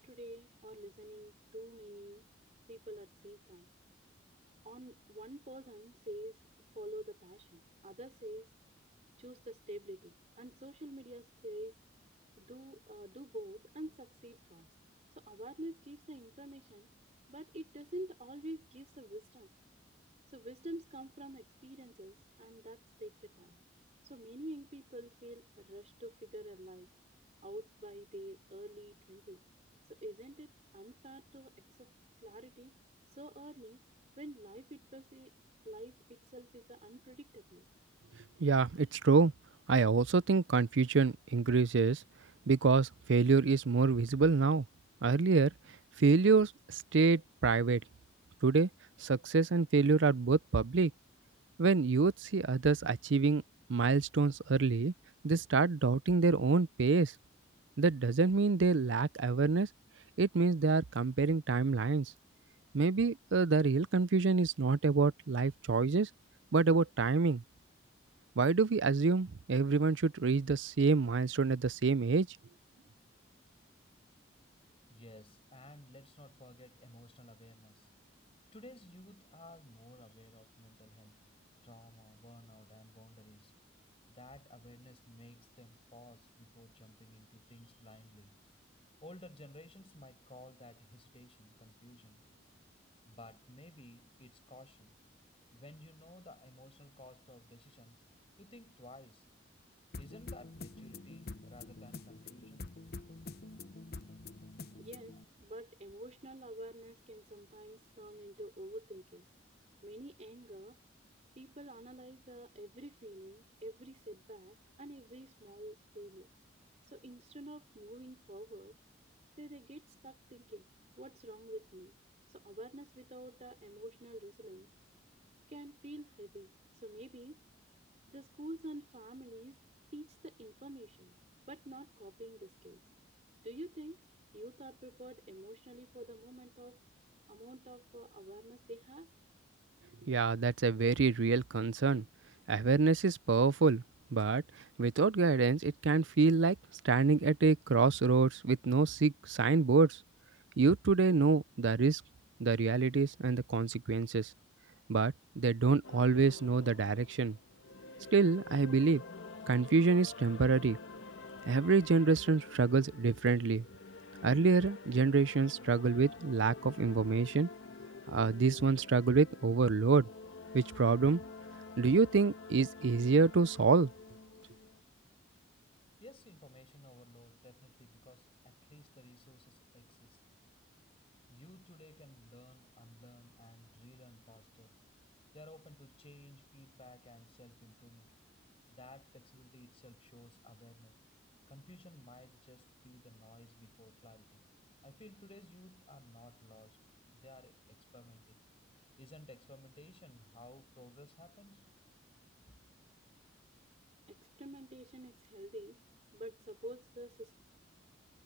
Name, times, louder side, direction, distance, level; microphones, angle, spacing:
voice 1, 0.0-2.2 2.7-3.7 4.6-6.4 6.7-8.5 9.2-11.7 12.4-14.7 15.2-16.9 17.3-19.5 20.3-23.6 24.0-26.9 27.4-29.4 29.9-31.9 32.2-32.8 33.1-33.8 34.2-35.3 35.6-37.6 104.8-109.2 109.8-110.8 111.4-116.3 116.9-118.8 119.4-120.7 121.0-121.9 122.3-124.7 125.5-127.4 128.1-129.6 129.9-131.2 131.5-132.8 133.4-134.0 134.3-136.8 137.3-139.1 204.1-205.8 206.1-207.4, right 1 dB, 35° right, 4.9 m, -48 dB
voice 2, 38.4-39.3 39.7-42.0 42.5-44.6 45.0-45.5 46.0-47.8 48.4-48.7 49.0-50.9 51.6-53.4 53.7-54.9 55.2-57.1 57.8-59.7 60.2-62.1 62.7-66.1 66.5-67.4 68.4-72.3 140.0-142.0 142.5-143.8 144.1-144.4 144.8-146.6 146.8-150.0 150.6-152.0 152.4-154.3 154.9-157.4 158.1-159.0 159.5-160.8 161.5-163.6 164.2-167.5 168.1-170.1 170.5-171.2 171.8-173.9, right 4 dB, 75° right, 0.5 m, -27 dB
voice 3, 74.9-77.9 78.5-83.6 84.1-88.4 89.0-92.2 93.0-94.9 95.5-99.3 100.0-102.7 105.1-105.2 176.0-180.2 181.3-184.7 185.3-188.1 188.7-191.0 191.5-194.4 194.8-196.8 197.1-198.4 199.0-201.7 202.5-202.6, left 1 dB, 30° left, 6.1 m, -56 dB
sound 1, 99.9-105.3, left 3 dB, 50° left, 0.9 m, -47 dB
Choir temple November applause, 155.8-174.8, left 3 dB, 80° left, 1.3 m, -48 dB
head